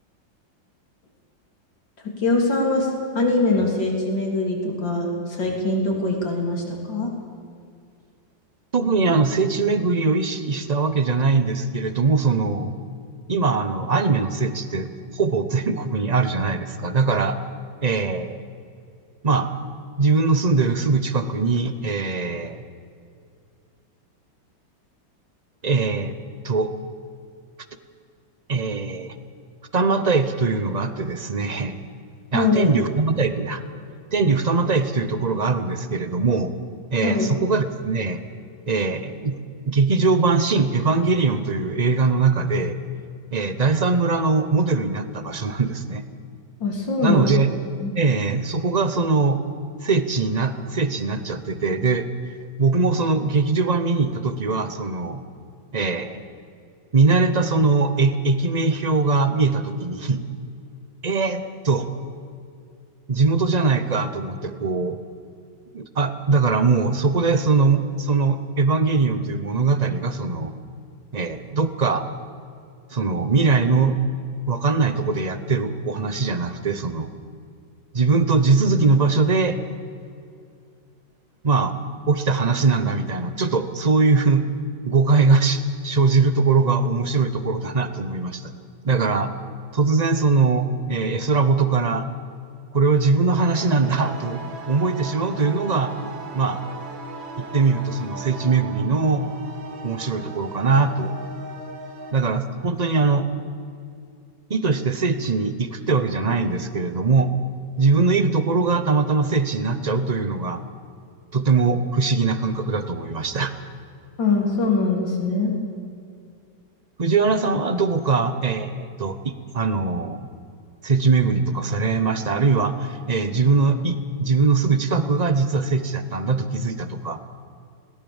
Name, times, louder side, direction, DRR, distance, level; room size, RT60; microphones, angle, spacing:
voice 1, 2.2-7.1 32.3-32.7 37.0-37.3 46.6-47.2 47.8-47.9 114.2-115.5, left 3 dB, 70° left, 0 dB, 4.1 m, -22 dB
voice 2, 8.7-12.7 13.3-17.4 17.8-18.4 19.2-19.5 20.0-22.6 25.6-26.2 26.4-26.7 28.5-29.2 29.7-31.8 32.3-33.6 34.1-36.5 36.9-38.2 38.7-39.4 39.7-42.8 43.3-46.0 47.0-47.5 48.0-49.4 49.8-52.3 52.6-55.2 55.7-56.2 56.9-60.2 61.0-61.9 63.1-65.0 65.7-70.5 71.1-72.1 72.9-74.0 74.5-77.1 77.9-79.6 81.4-81.7 82.1-84.5 84.8-88.5 88.8-89.3 89.7-92.1 92.7-95.9 96.3-96.6 97.4-99.2 99.8-101.1 102.1-103.3 104.5-107.3 107.8-110.6 111.3-113.5 117.0-120.2 120.8-127.2, right 4 dB, 35° right, 11 dB, 0.7 m, -21 dB
Era of Space, 93.3-102.1, right 3 dB, 85° right, 2.7 m, -38 dB
21.5 x 17.5 x 7.2 m, 2.3 s
omnidirectional pair, 2.1 m